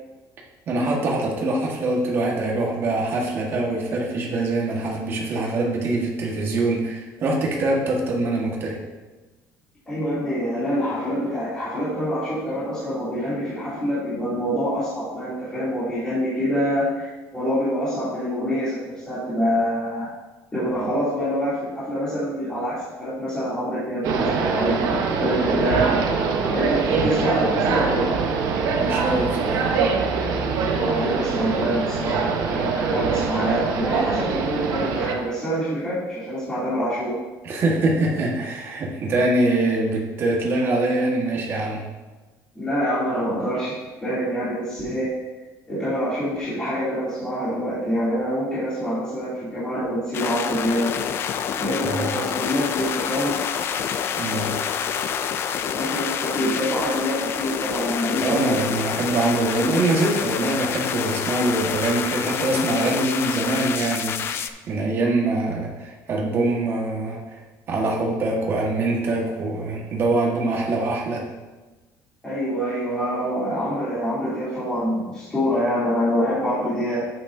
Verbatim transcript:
انا حتى حضرت له حفله، قلت له عادي هيروح بقى حفله بقى ويفرفش بقى زي ما الحفل بيشوف الحفلات بتيجي في التلفزيون. رحت اكتئبت اكتر ما انا مكتئب. ايوه يا ابني، لا الحفلات بتاعت حفلات تامر عاشور كمان اصلا هو بيغني في الحفله بيبقى الموضوع اصعب، بقى انت فاهم هو بيغني كده الموضوع بيبقى اصعب من الاغنيه ذات نفسها، بتبقى بتبقى خلاص بقى لو قاعد في الحفله مثلا بيبقى على عكس حفلات مثلا عمرو دياب مثلا او احمد حفله بتبقى انت بتسمع مثلا مش قوي بصراحه. ممكن اسمع كلام، اسمع اقعد اسمع راب بيبقى عشان انت فاهم، بس انا مش بفهم مش عشان اسمع تامر عاشور. تاني بتتلغى عليا يعني، ماشي يا عم. لا يا عم انا ما اقدرش فاهم يعني، بس ايه، تامر عاشور مش الحاجه اللي انا بسمعها دلوقتي يعني. انا ممكن اسمع مثلا في الجماعه الرومانسيه عمرو دياب، آه، الناس دي انت فاهم. مم. انت اكيد فاهم عمرو دياب اكيد طبعا لما اه بيغني. انا بحب عمرو دياب والموسيقى والله، بحب بسمع له اغاني كتير، حتى بسمع اغاني من زمان يعني، من ايام آه، البوم آه، على حبك وامنتك ودور البوم احلى واحلى. ايوه ايوه، عمرو عمرو دياب طبعا اسطوره يعني، انا بحب عمرو دياب.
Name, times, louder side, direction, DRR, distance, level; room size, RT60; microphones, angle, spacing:
voice 1, 0.7-8.8 28.8-29.7 37.4-41.8 51.8-52.1 54.2-54.5 58.2-67.4 67.7-71.2, right 2 dB, 35° right, -1 dB, 1.5 m, -24 dB
voice 2, 9.9-20.1 20.5-25.9 26.5-28.1 30.7-37.1 42.5-43.8 44.0-45.1 45.7-50.9 51.6-53.4 55.7-58.6 72.2-77.1, equal, 10° left, -13 dB, 2.8 m, -25 dB
sound 1, 24.0-35.1, right 5 dB, 60° right, 1.0 m, -23 dB
sound 2, 50.1-64.5, left 8 dB, 35° left, 0.4 m, -27 dB
8.5 x 8.2 x 2.7 m, 1.2 s
cardioid pair, 175°, 7 cm